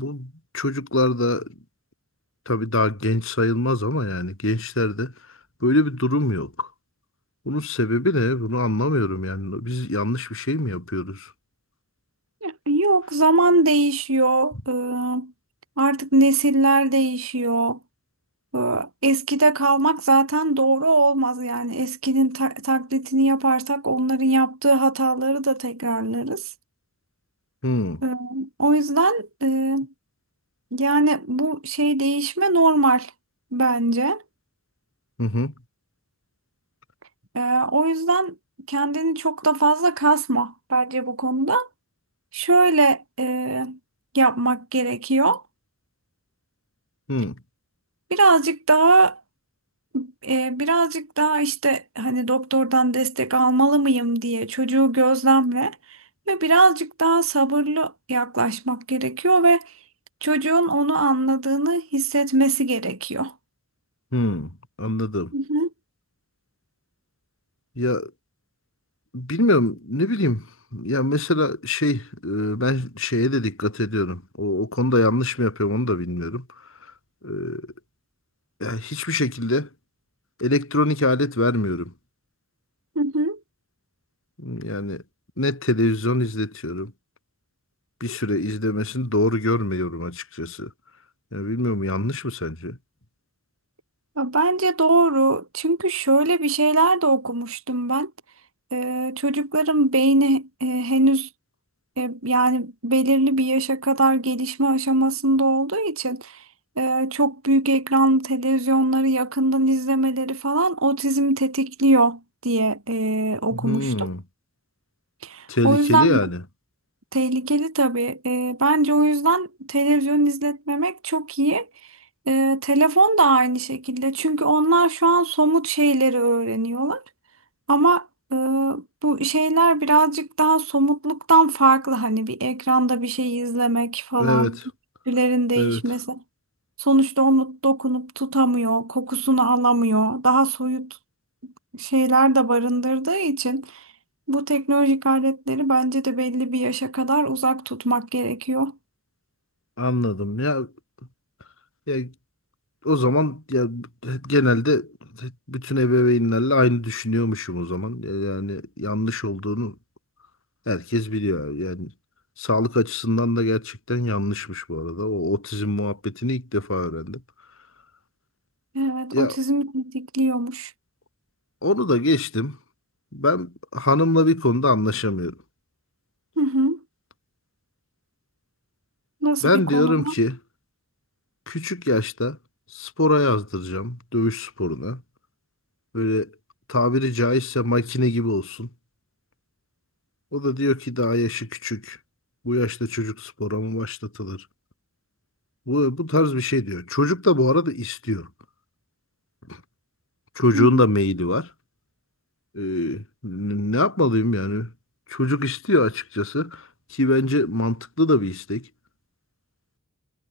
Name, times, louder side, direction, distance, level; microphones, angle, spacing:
voice 1, 0.0-1.5 2.5-5.1 5.6-6.7 7.5-11.3 27.6-28.0 35.2-35.5 47.1-47.4 64.1-64.5 64.8-65.3 67.8-68.1 69.1-70.5 70.7-76.4 77.2-77.7 78.6-79.7 80.4-81.9 84.4-85.0 85.4-86.9 88.0-90.7 91.3-92.8 113.5-114.2 115.5-116.4 134.2-134.6 135.6-135.8 149.8-150.7 151.9-152.1 152.8-159.7 160.7-161.9 162.4-167.2 169.1-169.4 171.6-172.6 173.1-175.4 179.4-180.4 181.5-182.4 182.7-185.0 185.9-186.3 186.7-188.7 190.3-192.0 192.4-194.4 195.7-198.3 199.5-199.6 200.4-201.5 202.5-204.7 205.1-208.7, left 1 dB, 70° left, 4.3 m, -23 dB
voice 2, 12.4-15.3 15.8-17.8 18.5-26.4 28.0-29.9 30.7-33.1 33.5-34.2 37.3-38.3 38.7-41.7 42.3-43.8 44.1-45.4 48.1-49.2 49.9-55.7 56.3-59.7 60.2-63.3 65.3-65.7 82.9-83.4 94.2-98.1 98.7-101.3 102.0-106.3 106.8-114.1 115.2-116.2 117.1-121.7 122.3-127.0 127.7-128.1 128.3-134.6 135.1-136.2 136.8-140.9 141.7-143.7 144.3-148.7 168.7-170.7 176.4-176.8 179.2-180.1 200.5-200.8, right 2 dB, 80° right, 6.6 m, -20 dB
head